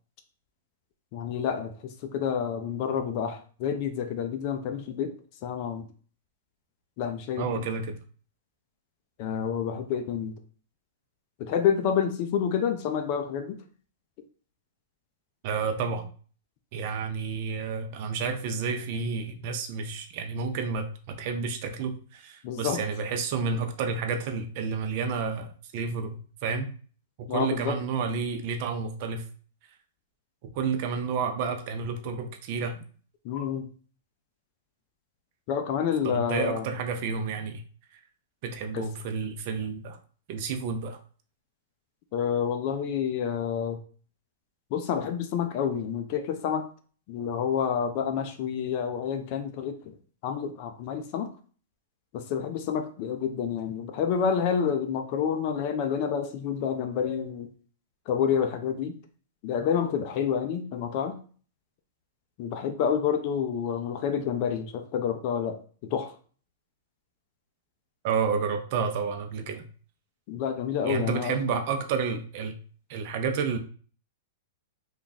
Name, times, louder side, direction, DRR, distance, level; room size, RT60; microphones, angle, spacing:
voice 1, 1.1-5.1 5.4-5.9 7.0-7.7 9.2-10.4 11.4-13.6 22.4-22.8 27.3-27.8 33.2-33.7 35.5-36.7 38.7-38.8 42.1-43.8 44.7-46.7 47.1-50.0 50.2-51.3 52.1-57.5 58.1-59.0 59.4-61.2 62.4-66.1 70.3-71.6, left 7 dB, 45° left, 7 dB, 0.5 m, -29 dB
voice 2, 7.4-8.0 15.4-16.1 16.7-26.7 27.2-29.2 30.5-32.7 36.0-37.6 37.9-38.0 38.4-40.0 40.3-41.0 68.0-69.7 70.8-72.5 72.9-73.6, right 5 dB, 45° right, 6 dB, 0.5 m, -30 dB
3.5 x 2.4 x 4.0 m, 0.42 s
hypercardioid pair, 145°, 0 cm